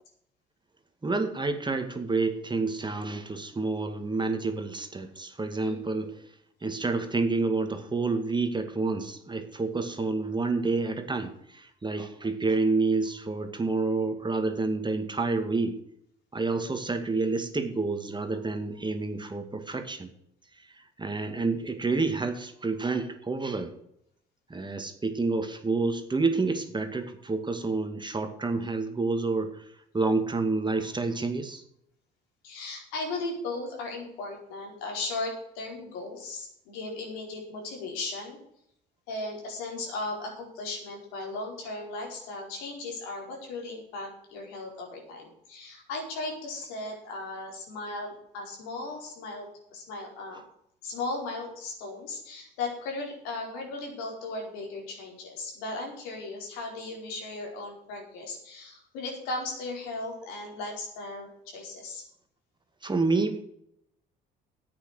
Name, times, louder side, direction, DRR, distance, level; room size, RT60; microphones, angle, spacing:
voice 1, 1.0-6.1 6.6-15.8 16.3-20.1 21.0-23.7 24.5-29.6 29.9-31.6 62.8-63.4, right 3 dB, 20° right, 6 dB, 2.1 m, -29 dB
voice 2, 5.6-6.1 32.4-38.4 39.1-50.4 50.8-62.0, left 2 dB, 75° left, 0 dB, 4.7 m, -37 dB
10.0 x 8.7 x 6.7 m, 0.73 s
hypercardioid pair, 60°, 21 cm